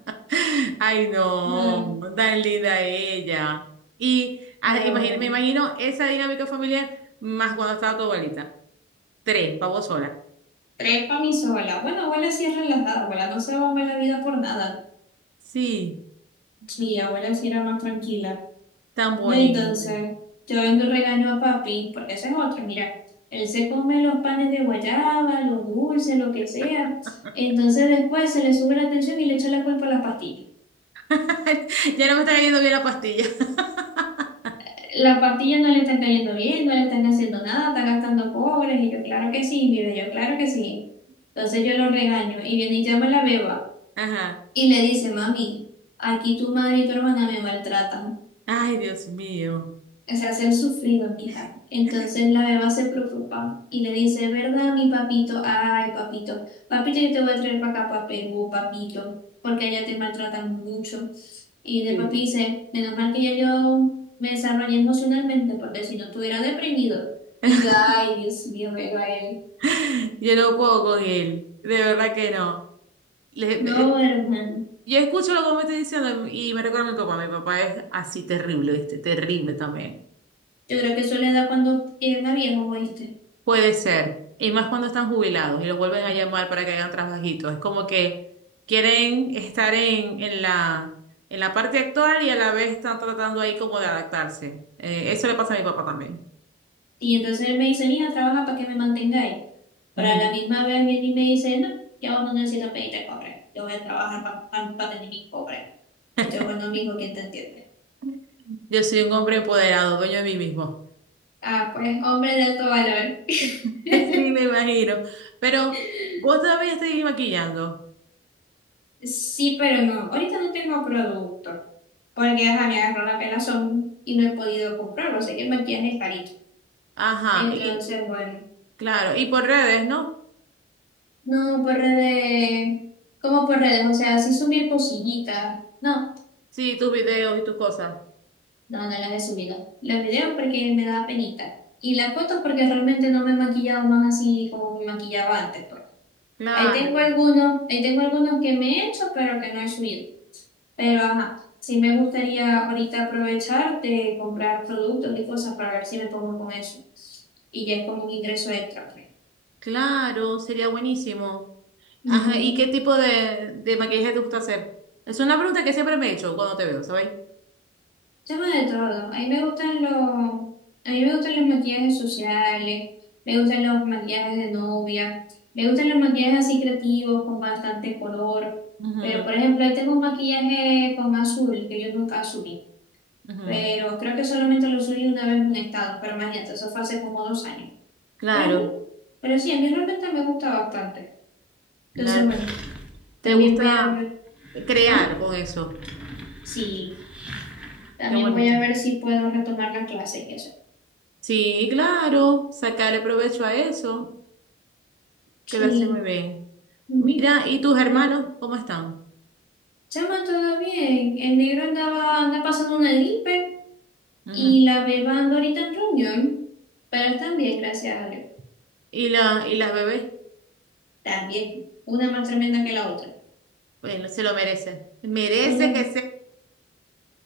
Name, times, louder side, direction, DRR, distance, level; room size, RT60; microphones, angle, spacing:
voice 1, 0.1-3.6 4.0-4.3 4.6-6.9 7.2-8.5 9.3-10.1 15.5-16.0 19.0-20.0 31.1-34.5 44.0-44.4 48.5-49.7 51.9-52.1 61.9-62.1 67.4-67.7 69.6-72.6 73.4-73.9 74.9-80.0 83.5-88.1 88.7-90.9 91.3-96.2 100.0-100.2 106.2-106.3 108.0-108.2 108.5-110.7 113.4-113.5 113.9-115.8 116.2-117.8 127.0-127.8 128.8-130.1 136.6-138.0 146.4-146.9 159.6-161.4 162.1-164.7 165.1-167.1 178.8-179.3 183.3-183.7 188.2-188.7 192.0-192.3 193.2-193.9 194.5-195.7 198.1-198.6 201.2-204.1 205.5-206.4 207.0-209.0 214.3-214.6 218.9-220.0 223.8-226.0, right 4 dB, 90° right, 8 dB, 0.4 m, -23 dB
voice 2, 1.5-1.9 4.7-5.3 10.8-14.8 16.8-18.4 19.2-20.1 20.5-22.9 23.3-26.9 27.3-30.3 34.9-40.8 41.4-43.6 44.5-45.6 46.0-48.2 50.1-56.4 56.7-59.1 59.4-63.9 64.2-67.1 67.4-69.4 73.6-74.6 80.7-83.1 97.0-99.4 100.0-101.7 102.0-105.6 106.2-107.4 111.4-114.2 115.7-116.2 119.0-121.6 122.2-126.2 127.3-128.5 131.3-132.8 133.2-136.0 138.7-141.5 141.8-145.8 146.5-150.0 150.8-151.3 151.6-157.2 157.5-159.0 162.0-162.7 168.3-170.5 170.8-172.8 173.3-175.1 175.5-178.5 179.0-182.6 183.5-187.7 188.3-188.7 189.2-191.1 192.0-192.5 193.2-194.1 194.9-195.0 196.5-196.9 198.0-200.5 205.5-206.0 206.9-207.2 207.8-208.0 209.9-213.5 214.3-216.4 216.9-218.2 221.0-223.1 225.4-225.8, left 1 dB, 55° left, 1 dB, 0.8 m, -22 dB
sound 1, 192.3-193.1 193.5-193.6 194.2-198.0, right 1 dB, 5° right, 0.3 m, -39 dB
4.7 x 2.8 x 2.6 m, 0.67 s
head